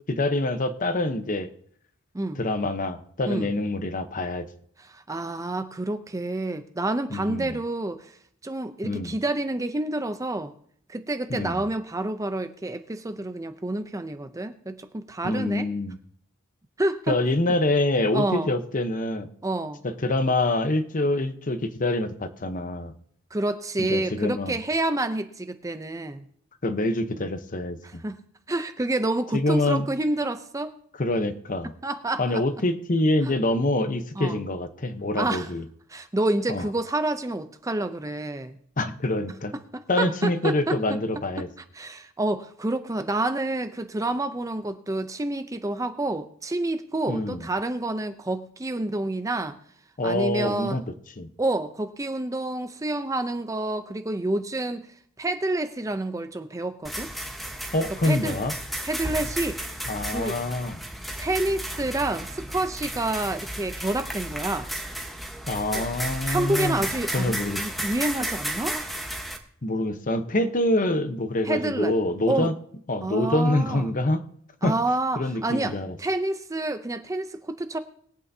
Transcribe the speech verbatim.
기다리면서 다른 이제 음. 드라마나 다른 음. 예능물이나 봐야지. 아, 그렇게. 나는 음, 반대로 좀 이렇게 음, 기다리는 게 힘들어서 그때그때 음, 나오면 바로바로 이렇게 에피소드로 그냥 보는 편이거든. 그래서 조금 다르네? 음. 그 옛날에 어, 오티티였을 때는 어. 진짜 드라마 일주 일주 이렇게 기다리면서 봤잖아. 근데 그렇지. 그렇게 지금은 해야만 했지, 그때는. 그 매주 기다렸어야지. 그게 너무 고통스럽고 지금은 힘들었어? 그러니까 아니 오티티에 이제 너무 익숙해진 어. 것 같아. 아, 몰아보기. 너 이제 그거 어, 사라지면 어떡하려 그래. 그러니까 다른 취미거리를 또 만들어 봐야지. 어, 그렇구나. 나는 그 드라마 보는 것도 취미이기도 하고, 취미고, 또 음, 다른 거는 걷기 운동이나 어, 운동 아니면, 좋지. 어, 걷기 운동, 수영하는 거, 그리고 요즘 패들렛이라는 걸 좀 배웠거든? 어, 그 그건 패들, 뭐야? 패들렛이 그 아, 테니스랑 스쿼시가 이렇게 결합된 거야. 한국에는 아, 아주 전혀 모르겠어. 유- 유행하지 않나? 모르겠어. 패들 뭐 패들렛. 그래가지고 어, 노전 어 노젓는 아. 건가? 아, 그런 느낌인 줄 아니야. 알았어. 테니스, 그냥 테니스 코트처럼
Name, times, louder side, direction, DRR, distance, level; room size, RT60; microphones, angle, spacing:
voice 1, 0.1-1.5 2.4-4.5 7.1-7.6 8.8-9.2 11.3-11.6 15.2-16.0 17.1-19.3 19.8-22.9 23.8-24.6 26.6-28.0 29.3-29.9 31.0-31.7 32.2-35.6 36.5-36.6 38.8-39.5 39.9-41.5 47.1-47.5 50.0-50.8 51.2-51.3 57.7-58.5 59.9-60.8 65.5-66.8 67.1-67.6 69.6-72.5 72.9-74.2 74.6-74.7 75.2-76.0, left 2 dB, 40° left, 10 dB, 0.9 m, -26 dB
voice 2, 4.9-8.2 8.4-10.5 10.9-15.7 16.8-17.2 18.1-18.5 19.4-19.8 23.3-26.2 28.0-28.2 28.5-30.8 31.8-32.4 34.2-34.4 35.2-35.5 35.9-38.6 39.7-40.8 41.7-49.6 50.0-50.8 51.4-57.1 58.0-58.4 58.8-59.7 60.1-60.4 61.2-64.7 65.7-65.8 66.3-68.8 71.4-71.9 72.3-72.5 73.0-73.8 74.6-77.8, right 2 dB, 15° right, 9 dB, 0.5 m, -28 dB
sound 1, 56.8-69.4, right 1 dB, ahead, 1.1 m, -33 dB
21.5 x 8.4 x 2.8 m, 0.63 s
head